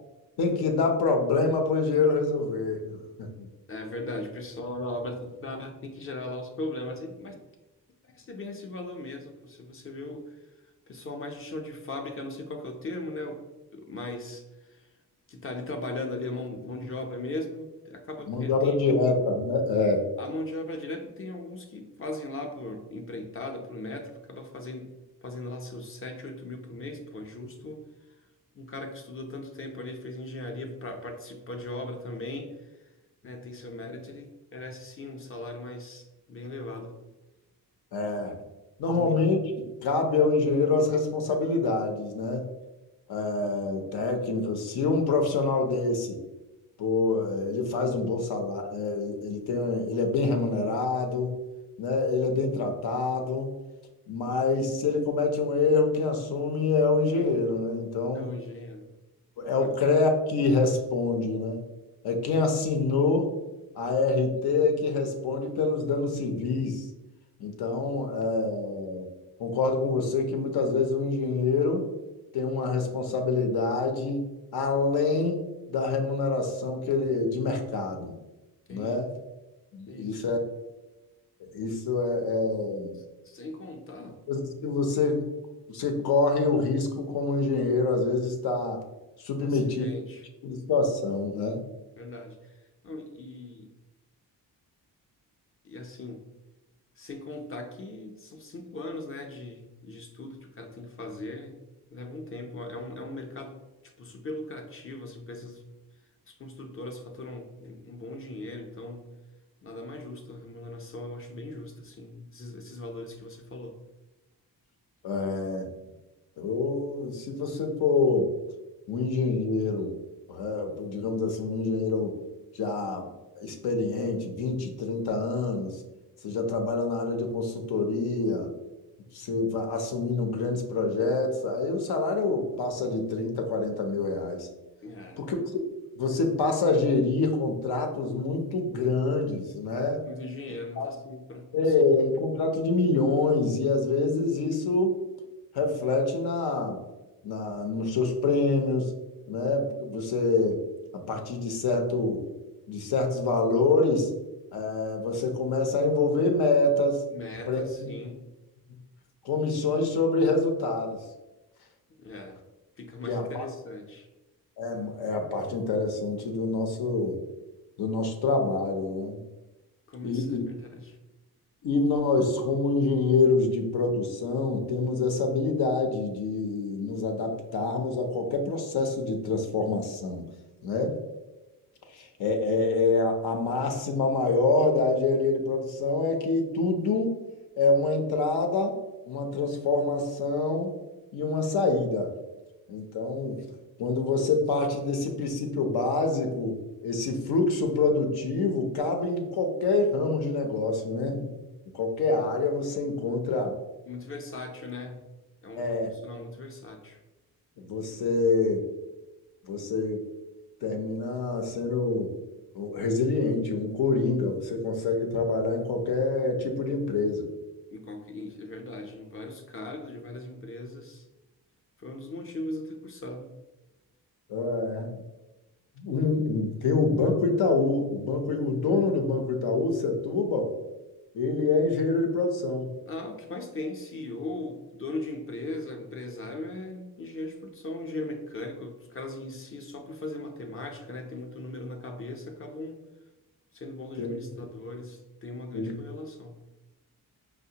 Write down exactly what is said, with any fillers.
tem que dar problema para o engenheiro resolver. É verdade, o pessoal na obra tá- tem que gerar lá os problemas, e- mas tem que receber esse valor mesmo. Se você vê o pessoal mais de chão de fábrica, não sei qual que é o termo, né? o- Mas que está ali trabalhando ali, a mão, mão de obra mesmo, acaba, Mão de ele obra tem direta, né? É, a mão de obra direta, tem alguns que fazem lá por empreitada, por metro, acaba fazendo, fazendo lá seus sete oito mil por mês, pô, é justo um cara que estudou tanto tempo ali, fez engenharia para participar de obra também, né, tem seu mérito, ele merece sim um salário mais bem elevado. é. Normalmente cabe ao engenheiro as responsabilidades, né? É, técnicas. Se um profissional desse, pô, ele faz um bom salário, é, ele tem, ele é bem remunerado, né? Ele é bem tratado, mas se ele comete um erro, quem assume é o engenheiro, né? É o Então, engenheiro. é o C R E A que responde, né? É quem assinou a R T é que responde pelos danos civis. Então, é, concordo com você que muitas vezes o engenheiro tem uma responsabilidade além da remuneração que ele de mercado, Entendi. né? Isso Isso. é, isso é, é Sem contar, coisas que você você corre o risco como engenheiro às vezes está um submetido a esse acidente, tipo de situação, né? verdade. Não, e, e assim, sem contar que são cinco anos, né, de, de estudo que o cara tem que fazer, leva um tempo. É um, é um mercado, tipo, super lucrativo, as empresas, as construtoras faturam um bom dinheiro, então nada mais justo. A remuneração eu acho bem justa, assim, esses, esses valores que você falou. É, eu, se você for um engenheiro, é, digamos assim, um engenheiro já experiente, vinte trinta anos, você já trabalha na área de consultoria, você vai assumindo grandes projetos, aí o salário passa de trinta quarenta mil reais. É, Porque você passa a gerir contratos muito grandes, né? muito dinheiro, muita sinuca. É, um contrato de milhões, e às vezes isso reflete na, na, nos seus prêmios, né? Você, a partir de certo, de certos valores, eh, você começa a envolver metas, Meta, prêmios, sim. comissões sobre resultados, É, fica que mais é a, pa- interessante. é, é a parte interessante do nosso, do nosso trabalho, né? Comissão, é E, verdade. E nós, como engenheiros de produção, temos essa habilidade de nos adaptarmos a qualquer processo de transformação, né? É, é- é a a máxima maior da engenharia de produção é que tudo é uma entrada, uma transformação e uma saída. Então, quando você parte desse princípio básico, esse fluxo produtivo cabe em qualquer ramo de negócio, né? Em qualquer área você encontra, Muito versátil, né? É um profissional muito versátil. você, você termina sendo resiliente, um coringa. Você consegue trabalhar em qualquer tipo de empresa. Em qualquer, isso é verdade. Em vários cargos de várias empresas. Foi um dos motivos de eu ter cursado. É. Um- Tem o Banco Itaú. O banco, o dono do Banco Itaú, Setúbal, ele é engenheiro de produção. Ah, o que mais tem? C E O, dono de empresa, empresário é engenheiro de produção, engenheiro mecânico. Os caras em si, só por fazer matemática, né? Tem muito número na cabeça, acabam sendo bons Tem, administradores. Tem uma grande tem correlação.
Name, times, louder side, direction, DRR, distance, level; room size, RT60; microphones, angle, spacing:
voice 1, 0.4-3.5 18.3-20.1 37.9-38.4 38.8-42.5 43.1-46.2 46.8-51.4 51.8-53.6 54.1-58.3 59.4-61.6 62.0-63.3 63.8-66.9 67.4-69.1 69.4-71.9 72.3-74.3 74.5-78.2 78.7-79.1 79.7-80.4 81.4-83.0 84.3-85.3 85.7-88.8 89.2-89.9 90.4-91.6 115.0-115.7 116.4-118.3 118.9-119.9 120.3-122.2 122.5-123.1 123.4-125.8 126.2-128.5 129.1-134.5 135.2-135.4 136.0-140.0 140.8-140.9 141.5-145.0 145.5-146.8 147.2-148.9 149.3-150.6 151.1-152.2 152.7-154.1 154.5-157.0 157.5-157.9 159.2-161.0 163.1-163.5 164.6-167.2 167.8-169.2 170.0-170.4 171.6-180.2 180.6-181.0 181.9-187.2 187.6-188.8 189.1-190.7 191.1-192.1 192.7-193.4 193.8-201.4 201.7-203.6 205.6-205.9 207.6-208.6 209.5-210.0 210.6-212.1 212.5-217.3 224.3-225.0 225.8-230.6 231.1-232.7 244.0-244.1 245.5-245.8, left 3 dB, 85° left, 4 dB, 0.6 m, -26 dB
voice 2, 3.7-7.4 8.1-10.3 10.9-13.4 13.7-14.4 14.7-14.9 15.3-18.9 20.2-24.9 25.2-27.8 28.5-32.5 33.2-37.0 38.9-39.2 58.1-58.9 59.6-59.7 78.7-79.0 79.9-80.2 83.2-84.2 89.4-90.2 92.0-92.5 92.8-93.7 95.6-96.2 97.0-101.6 101.9-103.6 103.8-105.6 106.3-109.1 109.6-113.8 134.8-135.3 140.0-142.0 157.1-158.2 162.0-162.4 162.8-164.1 169.9-171.0 203.9-205.0 205.4-205.7 206.0-207.0 217.7-221.0 221.8-223.3 232.9-242.8 243.5-246.4, left 2 dB, 35° left, 4 dB, 0.5 m, -38 dB
4.9 x 2.1 x 2.7 m, 1.0 s
wide cardioid pair, 125°, 38 cm